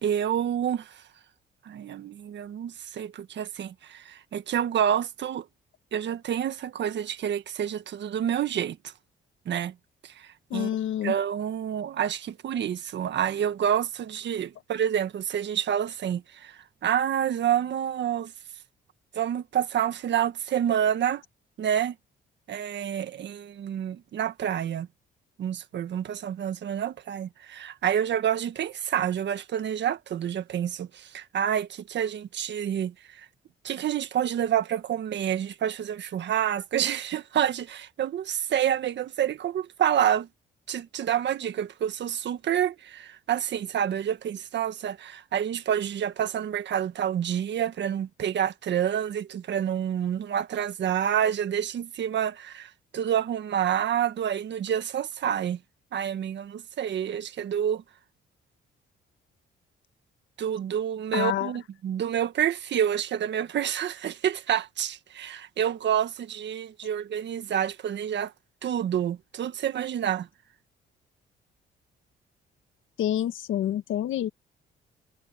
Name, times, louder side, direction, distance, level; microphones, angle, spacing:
voice 1, 0.0-1.0 1.6-5.5 5.9-8.9 9.4-9.7 10.0-10.7 11.0-18.3 19.1-21.2 21.6-21.9 22.5-24.9 25.4-33.2 33.6-40.3 40.7-55.6 55.9-57.8 60.4-68.3 68.6-70.3, right 9 dB, 65° right, 1.6 m, -28 dB
voice 2, 10.5-11.1 61.1-61.5 73.0-74.3, left 11 dB, 80° left, 1.7 m, -27 dB
cardioid pair, 90°, 20 cm